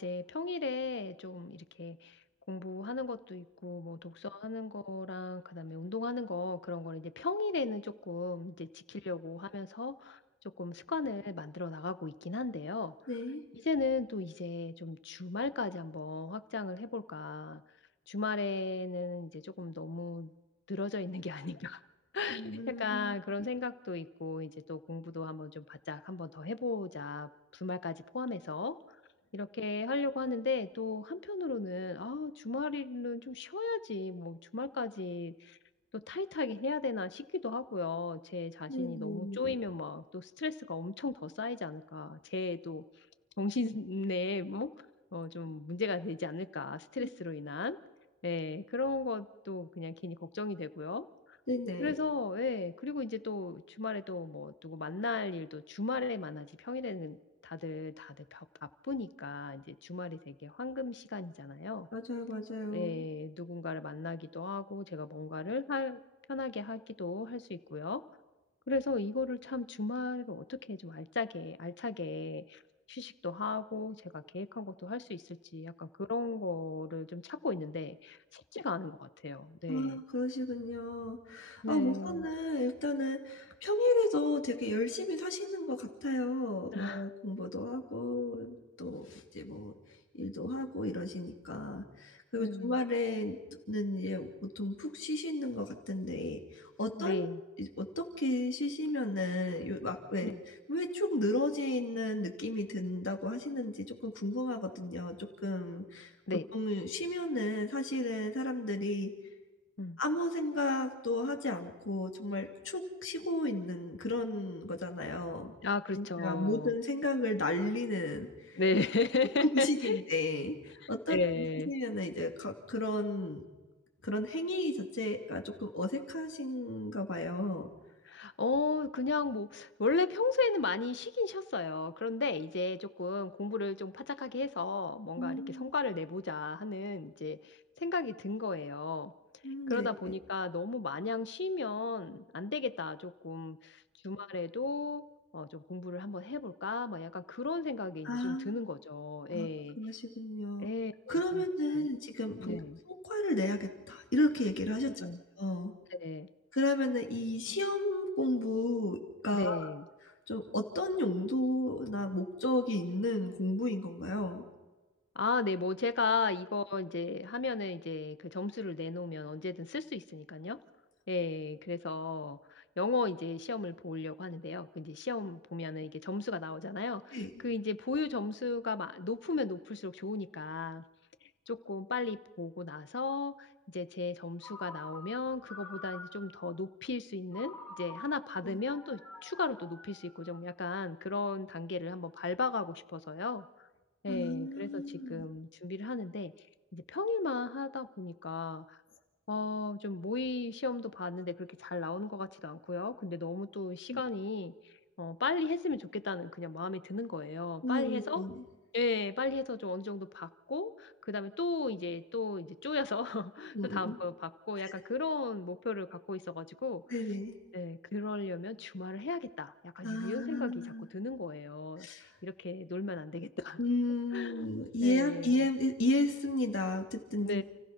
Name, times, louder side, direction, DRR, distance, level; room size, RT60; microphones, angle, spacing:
voice 1, 0.0-2.2 2.5-10.2 10.6-12.9 13.5-17.6 18.1-20.3 20.7-21.8 22.1-28.8 29.3-35.6 35.9-42.8 43.4-44.7 45.1-47.8 48.2-51.1 51.8-57.2 57.4-58.4 58.8-61.9 62.7-66.0 66.3-68.0 68.7-72.6 72.9-75.2 75.5-80.0 81.6-82.3 86.7-87.1 92.4-92.8 96.9-97.4 100.2-100.4 106.3-106.5 109.8-110.0 115.6-116.7 118.5-120.0 121.1-121.7 128.1-139.1 139.7-143.8 144.0-145.0 145.3-149.8 150.6-151.4 151.7-151.9 152.4-152.8 155.0-155.2 156.0-156.3 159.3-159.9 165.1-170.6 171.1-180.8 181.5-183.5 183.7-193.4 194.0-196.3 196.7-198.8 199.3-204.5 205.0-208.2 208.7-216.8 217.5-221.9 222.2-223.6 224.1-225.5 227.2-227.4, left 3 dB, 60° left, 14 dB, 0.8 m, -36 dB
voice 2, 13.1-13.4 22.3-23.1 38.7-39.5 47.0-47.1 51.5-51.9 61.9-63.0 79.7-89.7 90.1-93.4 93.7-96.4 96.8-97.3 97.6-100.3 100.7-106.1 106.5-109.1 110.0-115.5 116.0-118.3 119.0-119.1 119.4-120.5 120.9-121.2 121.7-123.4 124.0-127.7 135.2-135.6 139.4-139.9 148.0-148.6 149.3-149.5 149.8-150.7 151.1-152.6 153.0-154.9 155.4-155.7 156.5-159.0 159.2-159.7 160.3-164.4 177.1-177.3 188.4-188.6 194.1-195.3 203.9-204.0 207.6-208.3 213.5-214.0 214.6-214.7 216.9-217.4 219.8-220.9 221.8-222.0 223.6-227.4, left 2 dB, 75° left, 4 dB, 2.6 m, -33 dB
Ringtone, 184.4-186.5 187.3-190.7, left 3 dB, 10° left, 3.0 m, -49 dB
29.5 x 15.5 x 5.9 m, 1.2 s
head